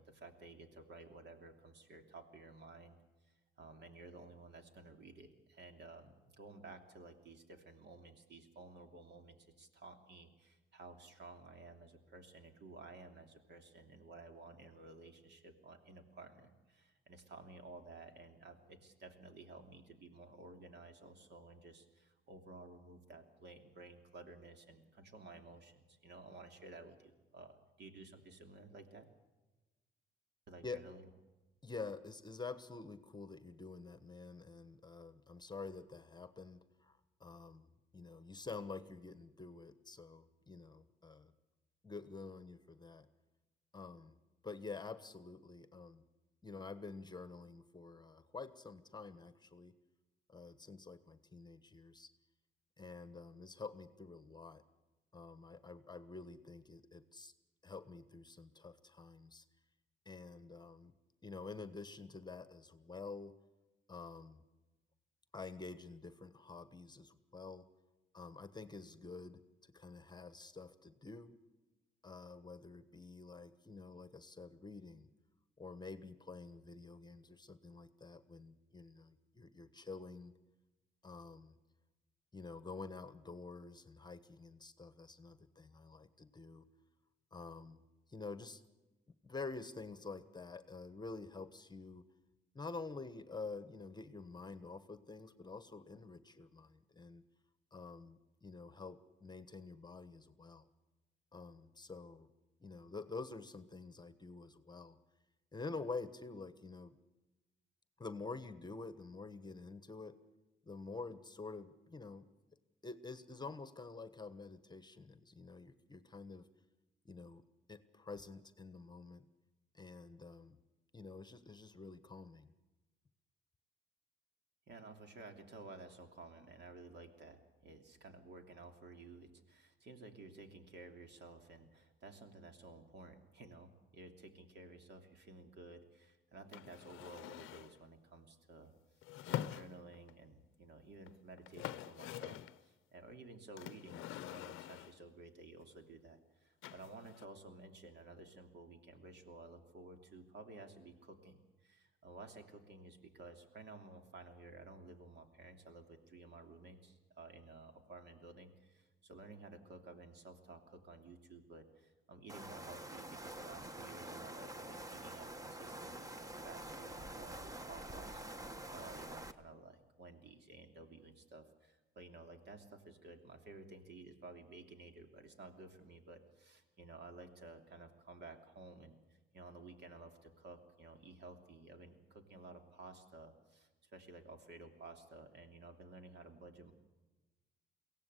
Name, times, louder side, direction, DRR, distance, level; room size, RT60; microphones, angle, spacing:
voice 1, 0.0-3.0 3.2-29.1 30.5-31.1 124.7-138.7 139.3-179.0 179.3-186.7, right 3 dB, 60° right, 6 dB, 3.0 m, -54 dB
voice 2, 31.6-37.7 37.9-41.3 41.8-43.1 43.7-44.1 44.4-46.0 46.4-49.7 50.3-52.1 52.8-54.6 55.1-57.3 57.6-59.4 60.0-60.9 61.2-63.4 63.9-64.4 65.3-67.7 68.1-71.3 72.0-75.1 75.6-80.3 81.0-81.6 82.3-86.6 87.3-87.8 88.1-88.6 89.2-92.1 92.5-97.2 97.7-100.7 101.3-102.3 102.6-105.0 105.5-107.0 108.0-110.2 110.6-112.3 112.8-116.5 117.0-119.2 119.7-120.6 120.9-122.5, left 4 dB, 20° left, 12 dB, 1.3 m, -49 dB
sound 1, 136.5-137.8 139.0-140.1 141.1-141.2 141.4-142.6 143.6-145.1 146.6-147.3, left 13 dB, 90° left, 0.6 m, -45 dB
sound 2, 162.3-169.3, right 1 dB, 15° right, 1.2 m, -47 dB
23.0 x 17.0 x 8.2 m, 1.1 s
cardioid pair, 90°, 20 cm